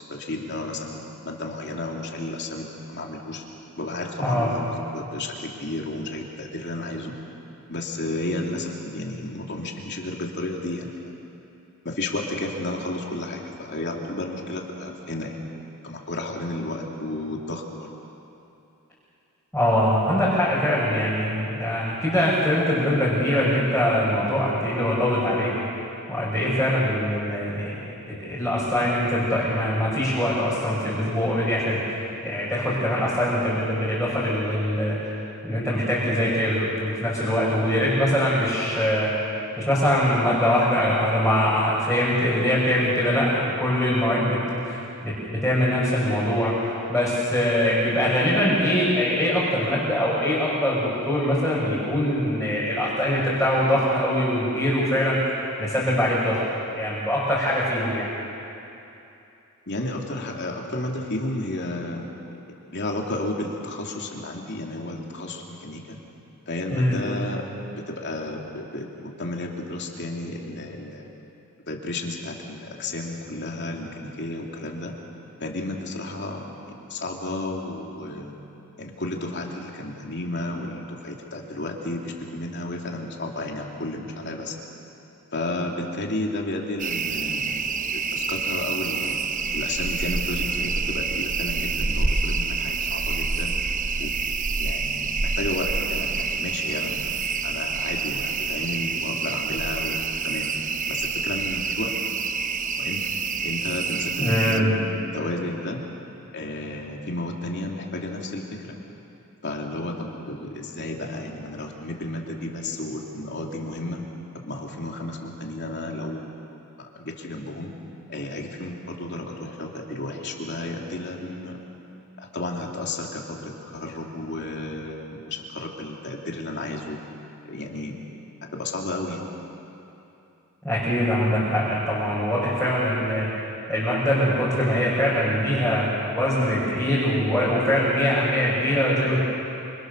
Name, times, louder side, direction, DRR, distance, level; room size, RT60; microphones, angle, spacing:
voice 1, 0.1-3.4 3.8-7.1 7.7-11.1 11.8-15.4 15.8-17.9 59.7-62.1 62.5-66.0 66.5-67.4 67.8-71.1 71.7-74.9 75.4-78.4 78.8-84.6 85.3-89.1 89.5-93.5 94.0-94.1 94.6-97.0 97.4-100.5 100.9-101.9 102.7-103.0 103.4-104.8 105.1-105.8 106.3-108.8 109.4-114.0 114.4-116.3 116.8-117.7 118.1-121.6 122.2-127.0 127.4-128.0 128.5-129.3, left 2 dB, 50° left, 0 dB, 3.0 m, -32 dB
voice 2, 19.5-25.5 26.1-35.1 35.4-39.1 39.6-44.4 44.6-56.4 56.7-58.1 66.7-67.0 104.2-104.8 130.6-133.3 133.7-139.2, equal, 5° left, -10 dB, 6.4 m, -23 dB
sound 1, 86.8-104.6, right 4 dB, 35° right, 0.9 m, -27 dB
27.5 x 26.5 x 6.8 m, 2.8 s
head